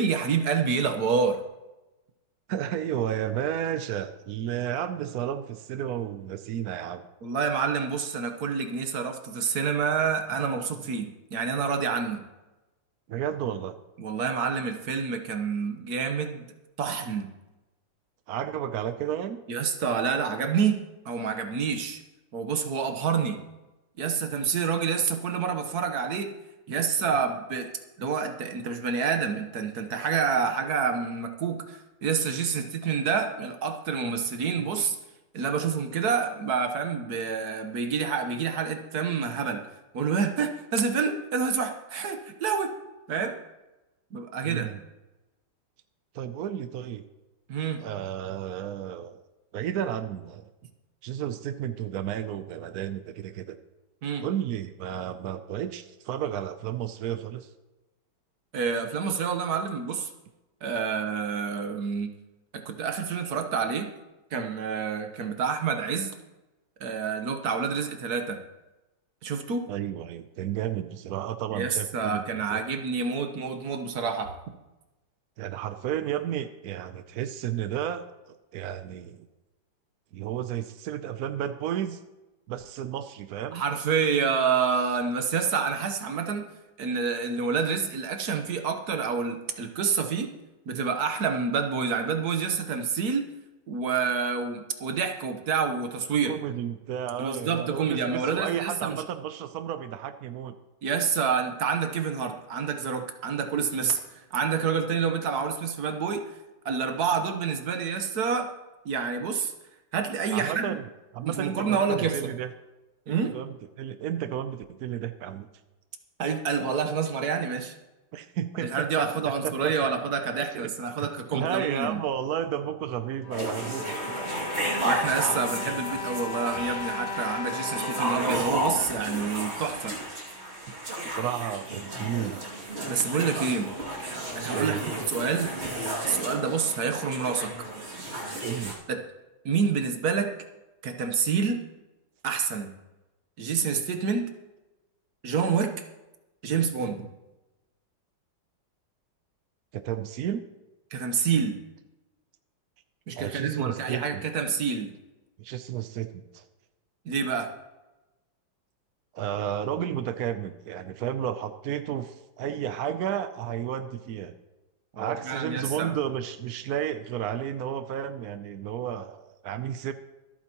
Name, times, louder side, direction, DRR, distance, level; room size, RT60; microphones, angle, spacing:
voice 1, 0.0-1.4 7.2-12.2 14.0-16.4 16.8-17.3 19.5-22.0 22.3-23.4 24.0-26.3 26.7-27.7 28.0-35.0 35.3-39.6 39.9-42.8 43.1-43.4 44.1-44.7 47.5-47.8 54.0-54.2 58.5-60.1 60.6-62.1 62.5-63.9 64.3-66.1 66.8-68.4 69.2-69.6 71.5-74.3 83.5-86.5 86.8-90.3 90.7-93.3 93.7-96.3 97.2-99.0 100.8-106.3 106.6-108.5 108.8-109.5 109.9-110.8 111.2-112.2 113.1-113.3 116.2-117.7 118.6-122.0 124.8-130.0 132.9-133.7 134.3-134.8 135.1-135.5 136.0-137.7 138.9-139.0 139.4-140.3 140.8-141.6 142.2-142.7 143.4-144.3 145.2-145.7 146.4-147.1 150.9-151.6 153.1-154.9 157.0-157.5 164.9-165.9, right 6 dB, 55° right, 6 dB, 1.4 m, -28 dB
voice 2, 2.5-7.0 13.1-13.8 18.3-19.4 44.4-44.8 46.1-47.0 47.8-49.2 49.5-50.5 51.0-53.6 54.2-57.5 69.7-72.6 75.4-79.3 80.1-82.0 82.5-83.6 96.2-100.6 110.3-110.8 111.1-112.5 113.1-115.5 118.1-119.7 120.4-120.7 121.0-124.3 131.0-132.4 132.9-133.1 134.5-134.8 138.4-138.7 149.7-150.4 153.1-154.2 155.4-156.4 159.1-164.4 165.0-169.9, right 10 dB, 70° right, 10 dB, 0.9 m, -32 dB
Bowed string instrument, 123.0-129.2 129.9-130.0 130.3-130.5, left 5 dB, 55° left, 2.4 m, -36 dB
sound 1, 123.3-138.7, right 1 dB, 30° right, 2.6 m, -33 dB
25.5 x 8.9 x 3.0 m, 1.0 s
omnidirectional pair, 2.2 m